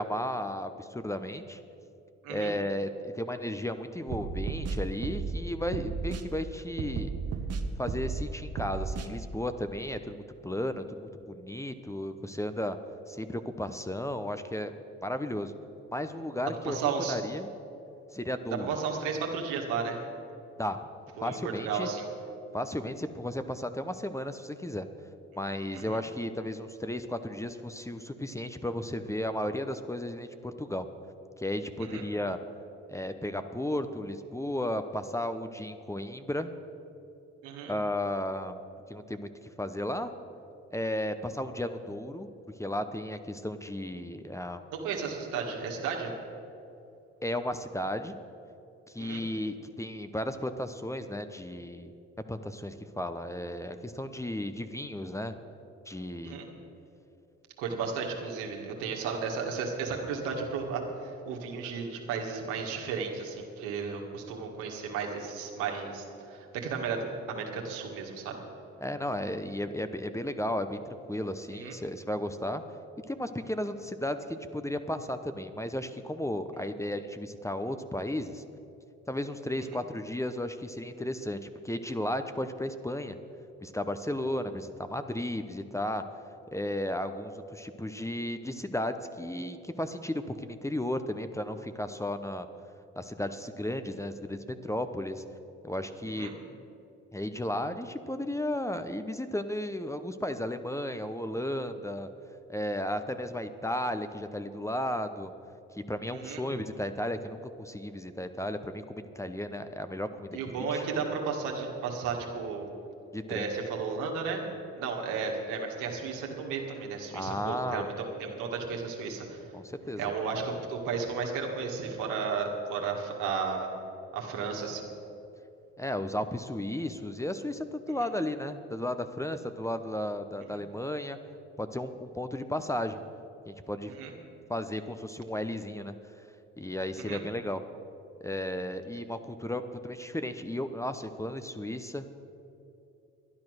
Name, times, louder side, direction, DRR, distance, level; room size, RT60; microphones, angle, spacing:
voice 1, 0.0-1.6 2.3-7.1 7.8-12.8 13.1-14.7 15.0-15.5 15.9-16.8 17.1-17.5 18.1-18.7 20.6-20.8 21.2-21.9 22.5-24.9 25.4-30.9 31.4-32.4 32.9-36.5 37.7-38.6 38.9-39.3 39.6-40.1 40.7-42.3 42.6-44.7 47.2-48.1 48.9-51.9 52.3-55.4 55.9-56.4 68.8-70.8 71.1-72.6 73.1-78.4 79.1-83.2 83.6-86.0 86.5-92.5 93.0-95.2 95.6-96.3 97.1-102.1 102.5-105.3 105.7-110.8 113.1-113.5 117.1-117.9 119.5-120.1 125.8-131.2 131.6-133.0 133.5-133.9 134.5-135.9 136.6-137.6 138.2-142.1, left 1 dB, 10° left, 9 dB, 0.8 m, -34 dB
sound 1, 4.1-5.4 5.7-6.2 6.8-8.2 8.6-9.1, right 5 dB, 50° right, 1.2 m, -33 dB
voice 2, 16.6-17.2 18.5-20.0 21.2-22.1 25.7-26.0 31.8-32.0 37.4-37.8 44.7-46.1 49.0-49.2 56.2-56.5 57.6-68.4 71.5-71.8 79.6-79.8 96.2-96.3 106.1-106.4 110.3-112.7 113.3-114.4 114.7-119.5 120.0-123.7 124.1-124.8 130.4-130.6 133.9-134.1 137.0-137.2, right 5 dB, 85° right, 1 dB, 1.8 m, -34 dB
12.0 x 10.5 x 6.4 m, 2.8 s
supercardioid pair, 55°, 30 cm